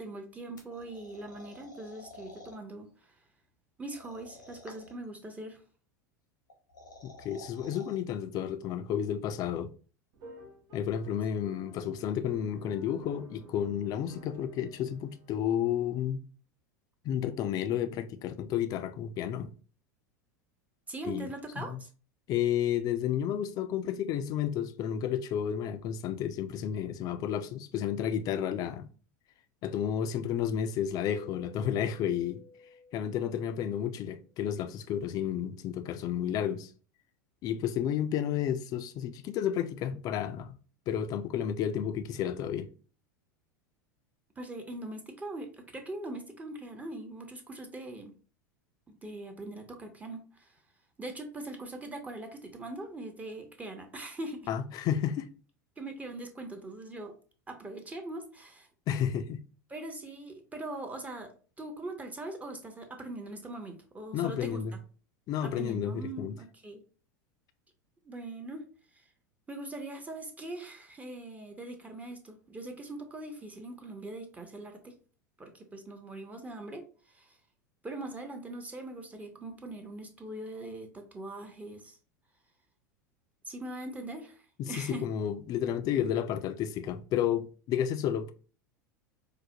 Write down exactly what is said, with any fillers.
tengo el tiempo y la manera, entonces estoy retomando mis hobbies, las cosas que me gusta hacer. Ok, eso es, eso es bonito ante todo, retomar hobbies del pasado. A mí, por ejemplo, me mm, pasó justamente con, con el dibujo y con la música, porque de hecho hace poquito mm, retomé lo de practicar tanto guitarra como piano. ¿Sí? ¿Antes Y lo sí. tocabas? Eh, desde niño me ha gustado como practicar instrumentos, pero nunca lo he hecho de manera constante. Siempre se me, se me va por lapsos, especialmente la guitarra. La, la tomo siempre unos meses, la dejo, la tomo y la dejo y realmente no termino aprendiendo mucho, ya que los lapsos que duro sin, sin tocar son muy largos. Y pues tengo ahí un piano de esos así chiquitos de práctica para, pero tampoco le he metido el tiempo que quisiera todavía. Pues eh, en doméstica, eh, creo que en doméstica en realidad hay muchos cursos de, de aprender a tocar piano. De hecho, pues el curso que de acuarela que estoy tomando es de Creana, Ah. que me quedó un descuento, entonces yo aprovechemos. Pero sí, pero, o sea, ¿tú como tal sabes o estás aprendiendo en este momento? ¿O No, solo te aprendiendo. gusta? No, aprendiendo Aprendiendo, mm, directamente. ok. Bueno, me gustaría, ¿sabes qué? Eh, dedicarme a esto. Yo sé que es un poco difícil en Colombia dedicarse al arte, porque pues nos morimos de hambre, pero más adelante, no sé, me gustaría como poner un estudio de tatuajes. ¿Sí me van a entender? Sí, sí, como literalmente vivir de la parte artística. Pero dígase solo.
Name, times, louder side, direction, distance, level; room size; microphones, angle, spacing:
voice 1, 0.0-2.9 3.8-5.6 20.9-21.7 44.4-48.1 48.9-50.5 51.0-54.5 55.8-57.1 57.5-58.7 59.7-61.3 61.6-64.6 65.4-66.8 68.0-68.6 69.5-74.9 75.4-77.4 77.8-82.0 83.4-85.1, right 2 dB, 15° right, 0.7 m, -41 dB
sound 1, 0.6-2.6 3.9-5.0 6.5-8.0, left 2 dB, 90° left, 0.9 m, -51 dB
voice 2, 7.2-9.7 10.7-16.2 17.0-19.5 21.1-21.3 21.6-21.8 22.3-28.9 29.6-32.4 32.9-36.7 37.4-40.6 40.9-42.7 54.5-55.3 58.9-59.4 64.1-64.8 65.3-66.4 84.6-88.3, left 9 dB, 40° left, 0.4 m, -31 dB
sound 2, 10.1-16.0, right 2 dB, 45° right, 0.8 m, -53 dB
Mallet percussion, 31.1-34.5, left 4 dB, 80° right, 0.7 m, -55 dB
4.7 x 2.1 x 2.7 m
figure-of-eight pair, 85°, 10 cm